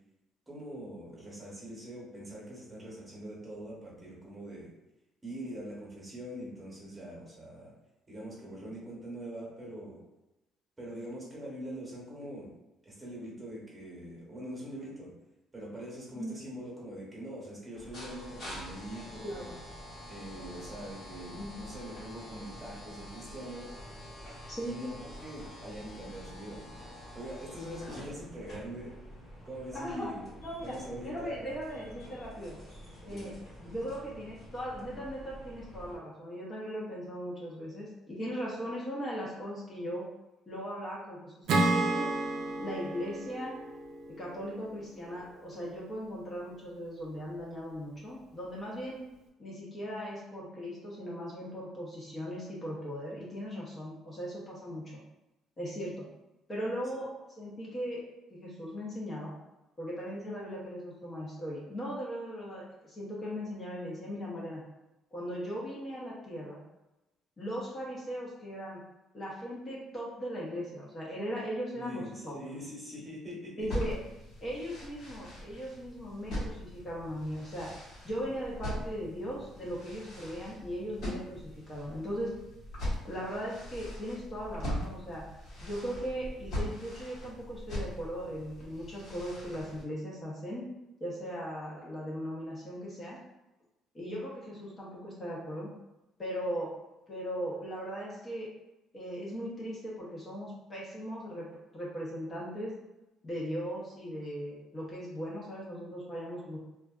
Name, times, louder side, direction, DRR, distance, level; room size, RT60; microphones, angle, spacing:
voice 1, 0.5-4.7 5.2-7.7 8.1-10.0 10.8-12.5 12.8-15.1 15.5-19.5 20.1-23.7 24.6-26.7 27.1-28.9 29.4-30.3 30.6-31.4 33.1-33.3 71.7-73.7, right 1 dB, 20° right, -5 dB, 1.0 m, -43 dB
sound 1, 17.7-36.0, equal, 50° left, 1.1 m, -47 dB
voice 2, 29.7-30.1 30.4-30.7 31.0-32.6 33.0-33.3 33.6-40.0 40.5-42.1 42.6-43.6 44.2-49.0 49.4-54.9 55.6-56.0 56.5-57.1 57.4-58.0 58.3-59.3 59.8-64.6 65.1-66.6 67.4-68.8 69.1-72.4 73.6-74.0 74.4-77.7 78.0-82.3 83.0-85.2 85.6-90.6 91.0-93.2 93.9-95.7 96.2-96.7 97.1-98.5 98.9-102.7 103.2-106.6, equal, 25° left, -5 dB, 0.7 m, -38 dB
Acoustic guitar / Strum, 41.5-44.9, right 2 dB, 70° right, 0.4 m, -31 dB
sound 2, 73.6-89.8, equal, 65° left, 1.0 m, -41 dB
2.5 x 2.3 x 2.3 m, 0.98 s
cardioid pair, 120°, 0 cm